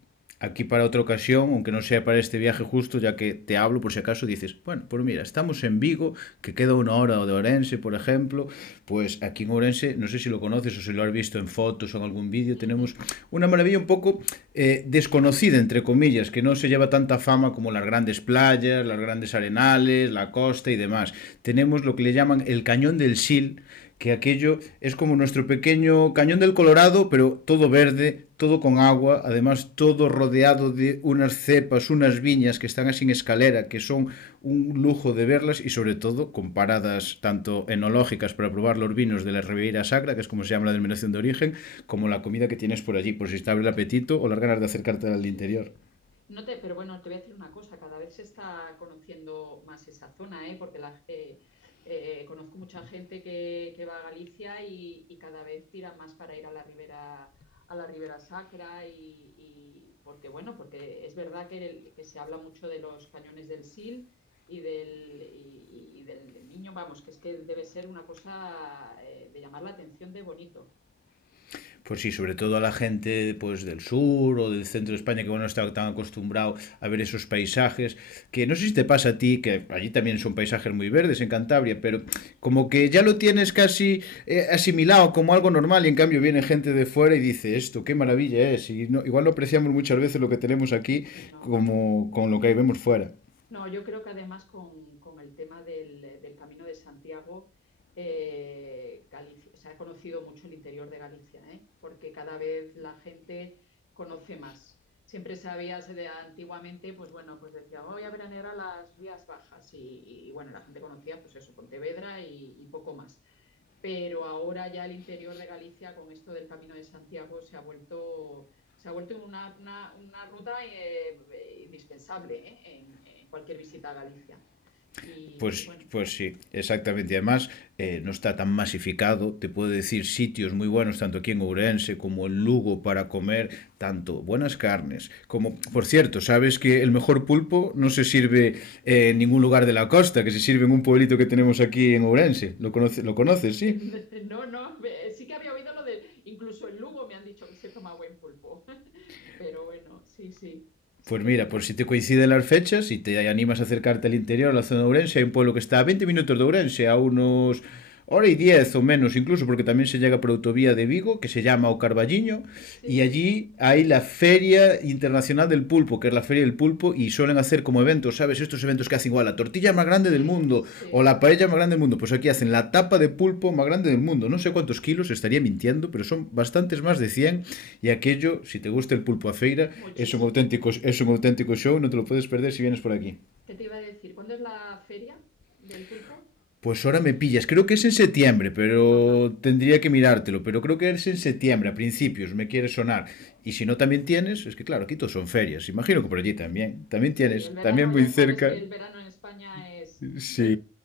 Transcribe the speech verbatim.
Aquí para otra ocasión, aunque no sea para este viaje justo, ya que te hablo por si acaso dices, bueno, pues mira, estamos en Vigo, que queda una hora de Ourense, por ejemplo, pues aquí en Ourense, no sé si lo conoces o si lo has visto en fotos o en algún vídeo, tenemos una maravilla un poco eh, desconocida, entre comillas, que no se lleva tanta fama como las grandes playas, las grandes arenales, la costa y demás. Tenemos lo que le llaman el Cañón del Sil, que aquello es como nuestro pequeño Cañón del Colorado, pero todo verde, todo con agua, además todo rodeado de unas cepas, unas viñas que están así en escalera, que son un lujo de verlas y sobre todo comparadas tanto enológicas para probar los vinos de la Ribeira Sacra, que es como se llama la denominación de origen, como la comida que tienes por allí, por si te abre el apetito o las ganas de acercarte al interior. No te, pero bueno, te voy a decir una cosa, cada vez se está conociendo más esa zona, ¿eh? Porque la... Eh... Eh, conozco mucha gente que, que va a Galicia y, y cada vez tira más para ir a la Ribera a la Ribera Sacra y, y porque bueno porque es verdad que, el, que se habla mucho de los cañones del Sil y del y, y del, del Miño, vamos, que es que debe ser una cosa eh, de llamar la atención de bonito. Pues sí, sobre todo a la gente pues del sur o del centro de España que bueno, no está tan acostumbrado a ver esos paisajes, que no sé si te pasa a ti, que allí también son paisajes muy verdes en Cantabria, pero como que ya lo tienes casi eh, asimilado como algo normal y en cambio viene gente de fuera y dice esto, qué maravilla es, y no, igual no apreciamos muchas veces lo que tenemos aquí como con lo que vemos fuera. No, yo creo que además con, con el tema del, del Camino de Santiago Eh, Galicia, se ha conocido mucho el interior de Galicia, ¿eh? Porque cada vez la gente conoce más. Siempre sabías de antiguamente, pues bueno, pues decía, voy a veranear a las Rías Bajas y, y bueno, la gente conocía pues eso, Pontevedra y, y poco más. Pero ahora ya el interior de Galicia con esto del Camino de Santiago se ha vuelto se ha vuelto una, una, una ruta eh, indispensable ¿eh? en, en cualquier visita a Galicia. Y, pues, bueno. pues sí, exactamente. Además, eh, no está tan masificado. Te puedo decir sitios muy buenos, tanto aquí en Ourense como en Lugo, para comer tanto buenas carnes como, por cierto, sabes que el mejor pulpo no se sirve en ningún lugar de la costa, que se sirve en un pueblito que tenemos aquí en Ourense. ¿Lo conoces, lo conoces sí? No, no, sí que había oído lo de, incluso en Lugo me han dicho que se toma buen pulpo. Pero bueno, sí, sí. Pues mira, por si te coinciden las fechas y te animas a acercarte al interior, a la zona de Ourense, hay un pueblo que está a veinte minutos de Ourense, a unos hora y diez o menos incluso, porque también se llega por autovía de Vigo, que se llama O Carballiño, sí. Y allí hay la Feria Internacional del Pulpo, que es la Feria del Pulpo, y suelen hacer como eventos, ¿sabes? Estos eventos que hacen igual, la tortilla más grande del mundo, sí. O la paella más grande del mundo, pues aquí hacen la tapa de pulpo más grande del mundo, no sé cuántos kilos, estaría mintiendo, pero son bastantes más de cien, y aquello, si te gusta el pulpo a feira, es un auténtico, es un auténtico show, no te lo puedes perder si vienes por aquí. ¿Qué te iba a decir? ¿Cuándo es la feria del pulpo? Pues ahora me pillas, creo que es en septiembre, pero tendría que mirártelo, pero creo que es en septiembre, a principios, me quiere sonar. Y si no también tienes, es que claro, aquí todos son ferias, imagino que por allí también, también tienes, sí, también muy cerca. El verano en España es... Sí.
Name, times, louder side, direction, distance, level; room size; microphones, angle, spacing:
voice 1, 0.4-45.7 71.5-71.6 71.9-93.1 125.4-125.6 125.9-143.7 151.1-183.1 186.6-198.6 200.0-200.6, left 5 dB, 50° left, 0.3 m, -22 dB
voice 2, 12.5-12.9 40.4-40.6 45.2-45.8 46.3-64.0 64.5-70.7 74.8-75.1 82.1-82.2 91.1-91.6 93.5-97.5 98.0-103.6 104.0-104.7 105.1-113.1 113.8-118.4 118.8-124.4 125.0-125.9 126.2-126.4 130.7-130.8 139.1-139.5 142.9-143.0 143.6-150.6 151.0-151.6 162.8-163.2 170.1-170.4 170.6-171.1 179.7-180.5 183.5-185.2 185.6-186.3 188.9-189.2 196.1-196.2 197.3-200.0 200.4-200.6, left 3 dB, 75° left, 1.0 m, -41 dB
5.5 x 4.0 x 4.4 m
head